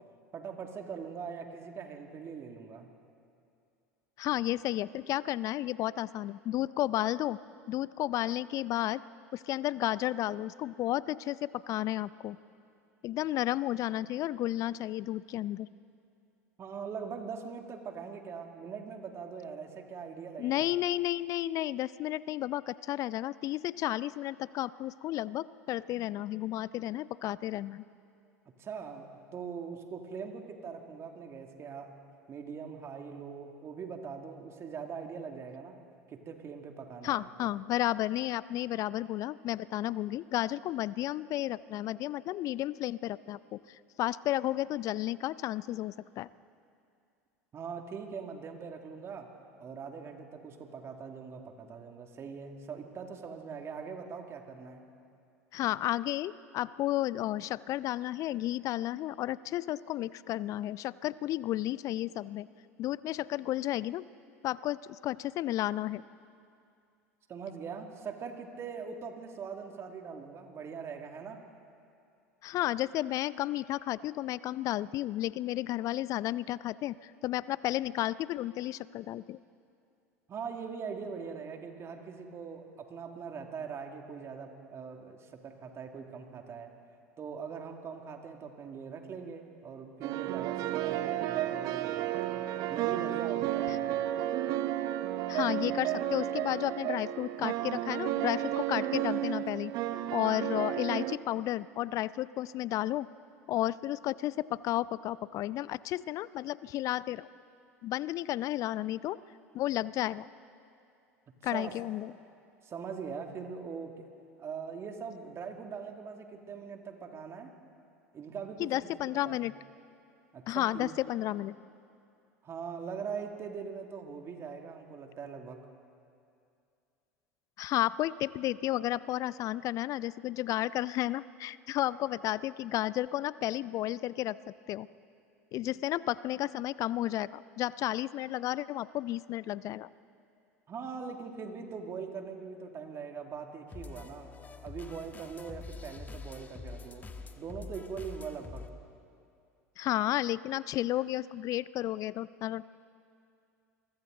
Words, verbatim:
फटाफट से कर लूँगा या किसी का हेल्प ले ले लूँगा। हाँ ये सही है। फिर क्या करना है, ये बहुत आसान है। दूध को उबाल दो, दूध को उबालने के बाद उसके अंदर गाजर डाल दो। इसको बहुत अच्छे से पकाना है आपको, एकदम नरम हो जाना चाहिए और घुलना चाहिए दूध के अंदर। हाँ लगभग दस मिनट तक पकाएंगे क्या? मिनट में बता दो यार, ऐसे क्या आइडिया लगेगा? नहीं नहीं नहीं नहीं नहीं दस मिनट नहीं बाबा, कच्चा रह जाएगा। तीस से चालीस मिनट तक का आपको इसको लगभग करते रहना है, घुमाते रहना है, पकाते रहना है। अच्छा तो उसको फ्लेम को कितना रखूँगा अपने गैस के? आप मीडियम हाई लो वो भी बता दो, उससे ज़्यादा आइडिया लग जाएगा ना कितने फ्लेम पे पकाना। हाँ हाँ बराबर, नहीं आपने बराबर बोला, मैं बताना भूल गई। गाजर को मध्यम पे रखना है, मध्यम मतलब मीडियम फ्लेम पे रखना है आपको। फास्ट पे रखोगे तो जलने का चांसेस हो सकता है। हाँ ठीक है, मध्यम पे रख लूँगा और आधे घंटे तक उसको पकाता जाऊँगा पकाता जाऊँगा। सही है, सब इतना तो समझ में आ गया। आगे बताओ क्या करना है? हाँ आगे आपको शक्कर डालना है, घी डालना है और अच्छे से उसको मिक्स करना है। शक्कर पूरी घुलनी चाहिए सब में, दूध में शक्कर घुल जाएगी ना तो आपको उसको अच्छे से मिलाना है। समझ गया। शक्कर कितने? वो तो अपने स्वाद अनुसार ही डालूंगा, बढ़िया रहेगा है ना? हाँ जैसे मैं कम मीठा खाती हूँ तो मैं कम डालती हूँ, लेकिन मेरे घर वाले ज़्यादा मीठा खाते हैं तो मैं अपना पहले निकाल के फिर उनके लिए शक्कर डालती हूँ। हाँ ये भी आइडिया बढ़िया रहेगा क्योंकि हर किसी को अपना अपना रहता है राय कि कोई ज़्यादा शक्कर खाता है कोई कम खाता है। तो अगर हम कम खाते हैं तो अपने लिए रख लेंगे और हाँ ये कर सकते हो। उसके बाद जो आपने ड्राई फ्रूट काट के रखा है ना, ड्राई फ्रूट को काट के रख देना पहले, और इलायची पाउडर और ड्राई फ्रूट को उसमें डालो और फिर उसको अच्छे से पकाओ पकाओ पकाओ एकदम अच्छे से ना, मतलब हिलाते रहो, बंद नहीं करना हिलाना, नहीं तो वो लग जाएगा कढ़ाई के अंदर। समझ गया। फिर ओके, ये सब ड्राई फ्रूट डालने के बाद से कितने मिनट तक पकाना है इनका भी? कि दस से पंद्रह मिनट। अच्छा, हाँ दस से पंद्रह मिनट। हाँ लग रहा है इतने देर में तो हो भी जाएगा, हमको लगता है लगभग। हाँ आपको एक टिप देती हूँ, अगर आपको और आसान करना है ना, जैसे कुछ जुगाड़ करना है ना, तो आपको बताती हूँ कि गाजर को ना पहले बॉईल करके रख सकते हो, जिससे ना पकने का समय कम हो जाएगा। जब आप चालीस मिनट लगा रहे हो तो आपको बीस मिनट लग जाएगा। हाँ लेकिन फिर भी तो बॉईल करने में भी तो टाइम लगेगा, बात एक ही हुआ ना। अभी बॉईल कर लो या फिर पहले से बॉईल करके रख लो, दोनों तो इक्वल ही हुआ लगभग। हाँ लेकिन आप छिलोगे उसको ग्रेट करोगे तो उतना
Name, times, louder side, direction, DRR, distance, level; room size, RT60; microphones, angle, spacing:
voice 1, 0.3-2.9 16.6-20.7 28.6-31.9 32.3-35.8 36.1-37.3 47.5-49.3 49.6-54.8 67.3-71.4 80.3-86.7 87.2-92.4 92.7-94.0 111.4-111.8 112.6-114.1 114.4-117.5 118.1-118.9 119.2-119.4 120.3-120.9 122.4-125.6 140.7-144.4 144.6-147.0 147.4-148.7, right 6 dB, 35° right, 4 dB, 2.4 m, -42 dB
voice 2, 4.2-7.4 7.7-9.0 9.3-12.4 13.0-15.7 20.4-27.8 37.0-46.3 55.5-62.5 62.8-64.0 64.4-66.0 72.4-79.4 93.7-93.8 95.3-99.7 100.1-103.1 103.5-107.3 107.8-109.2 109.5-110.3 111.4-112.1 118.6-119.5 120.5-121.5 127.6-134.9 135.5-139.9 149.8-152.6, left 14 dB, 45° left, 20 dB, 0.5 m, -32 dB
sound 1, 90.0-101.2, right 13 dB, 50° right, 0.9 m, -32 dB
sound 2, 143.7-148.7, left 4 dB, 20° left, 1.5 m, -45 dB
28.5 x 23.5 x 4.0 m, 2.5 s
figure-of-eight pair, 75°, 8 cm